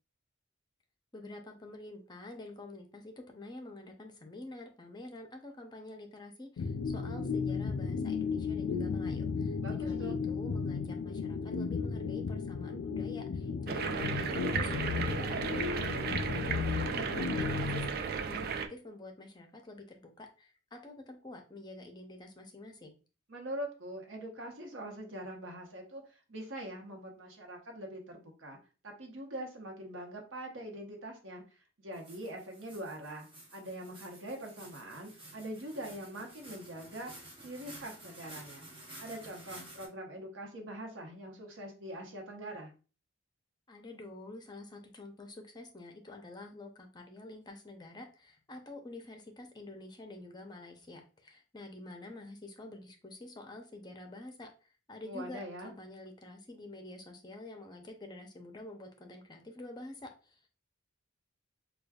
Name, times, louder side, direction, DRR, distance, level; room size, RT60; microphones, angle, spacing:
voice 1, 1.1-15.5 15.8-17.1 17.3-23.0 43.7-60.5, left 2 dB, 20° left, 4 dB, 0.5 m, -48 dB
sound 1, 6.6-18.4, left 5 dB, 80° left, 0.4 m, -34 dB
voice 2, 9.6-10.2 23.3-26.0 26.3-28.6 28.8-33.3 33.5-38.7 39.0-42.7 55.1-55.7, right 1 dB, 70° right, 1 dB, 1.0 m, -43 dB
sound 2, 13.7-18.7, right 6 dB, 50° right, 0.4 m, -35 dB
sound 3, 31.9-39.9, right 2 dB, 25° right, 1.1 m, -52 dB
5.0 x 2.3 x 2.3 m, 0.35 s
head